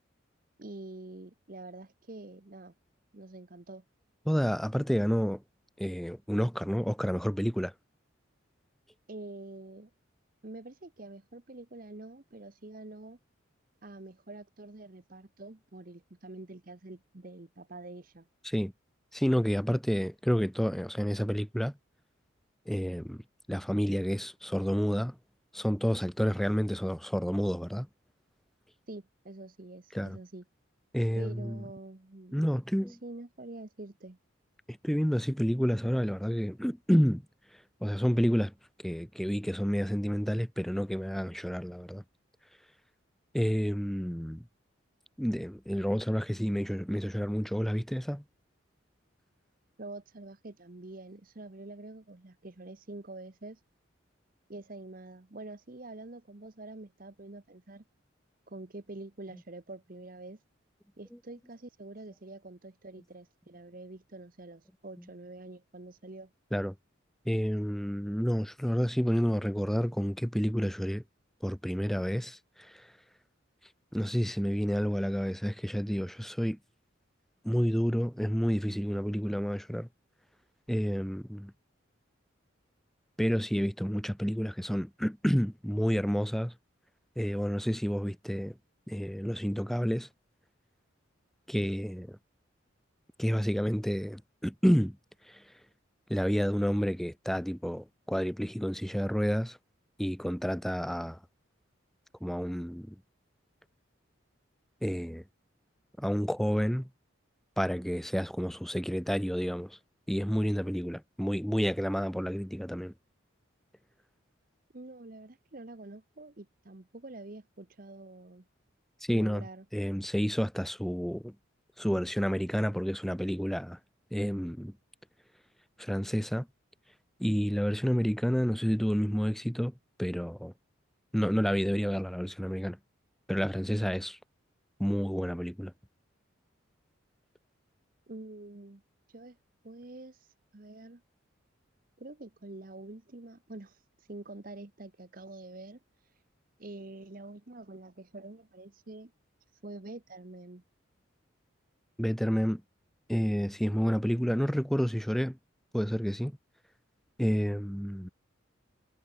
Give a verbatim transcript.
Y la verdad es que, nada, nos encantó. Toda, aparte ganó eh, un Oscar, ¿no? Oscar a mejor película. Eh, Me parece que a mejor película no, pero sí ganó a mejor actor de reparto por el justamente el que hace el, del papá de ella. Sí. Sí, no, que aparte, creo que todo, o sea, en esa película, eh, la familia que es sordomuda, son todos actores realmente sor- sordomudos, ¿verdad? Sí, eso sí, es, es Claro. así. Em, Pero, no, pero estoy, sí, no sabría decirte. estoy viendo así películas ahora, la verdad que. O sea, son películas que, que vi que son medias sentimentales, pero no que me hagan llorar, la verdad. Em, de- el robot salvaje sí me hizo, me hizo llorar mucho. ¿Vos la viste esa? Robot Salvaje también. Es una película creo que con las que lloré cinco veces y es animada. Bueno, así hablando con vos ahora me estaba poniendo a pensar con qué película lloré por primera vez. Y estoy casi segura que sería con Toy Story tres, que la habré visto, no sé, a los ocho o nueve años cuando salió. Claro. Em, no, yo la verdad sí poniéndome a recordar con qué película lloré por primera vez. No sé si se me viene algo a la cabeza, es que ya te digo, yo soy muy duro, es muy difícil que una película me haga llorar. Em, pero sí he visto muchas películas que son muy hermosas. Eh, bueno, no sé si vos viste eh, Los Intocables, que, que es básicamente la vida de un hombre que está tipo cuadripléjico en silla de ruedas y contrata a como a un, eh, a un joven para que seas como su secretario, digamos. Y es muy linda película, muy, muy aclamada por la crítica también. No, la verdad es que no la conozco y tampoco la había escuchado Sí, no, nombrar. em, se hizo hasta su, su versión americana porque es una película em, francesa. Y la versión americana no sé si tuvo el mismo éxito, pero no, no la vi, debería verla la versión americana. Pero la francesa es muy buena película. Mm, yo después, a ver, creo que con la última, bueno, sin contar esta que acabo de ver, eh, la última con la que lloré me parece fue Betterman. Better Man, eh, sí, es muy buena película. No recuerdo si lloré, puede ser que sí. Em,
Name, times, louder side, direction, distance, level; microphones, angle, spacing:
voice 1, 0.6-2.7 3.1-3.8 9.1-9.9 10.4-13.2 13.8-18.3 28.9-30.4 31.1-32.4 33.0-34.2 49.8-53.6 54.5-57.9 58.5-60.4 61.0-66.3 114.7-118.5 119.1-119.6 138.1-138.8 139.1-139.4 139.6-140.3 140.5-141.0 142.0-145.8 146.6-149.1 149.6-150.6, right 2 dB, 45° right, 1.0 m, -46 dB
voice 2, 4.3-5.4 5.8-7.7 18.4-18.7 19.1-21.7 22.7-23.2 23.5-25.2 25.5-27.9 29.9-30.2 30.9-31.6 32.3-33.0 34.7-37.2 37.8-38.5 38.8-42.0 43.3-44.4 45.2-48.2 66.5-66.7 67.2-71.0 71.4-72.9 73.9-76.6 77.4-79.9 80.7-81.5 83.2-86.5 87.2-88.6 88.9-90.1 91.5-92.2 93.2-95.0 95.3-95.4 96.1-99.6 100.0-101.2 102.2-102.9 104.8-105.2 106.0-106.9 107.6-109.8 110.1-112.9 119.0-119.5 119.7-121.3 121.8-123.8 124.1-124.7 125.8-126.5 127.2-129.7 130.0-130.5 131.1-132.8 133.3-134.2 134.8-135.7 152.0-152.6 153.1-155.4 155.7-156.4 157.2-158.1, equal, ahead, 1.2 m, -29 dB
head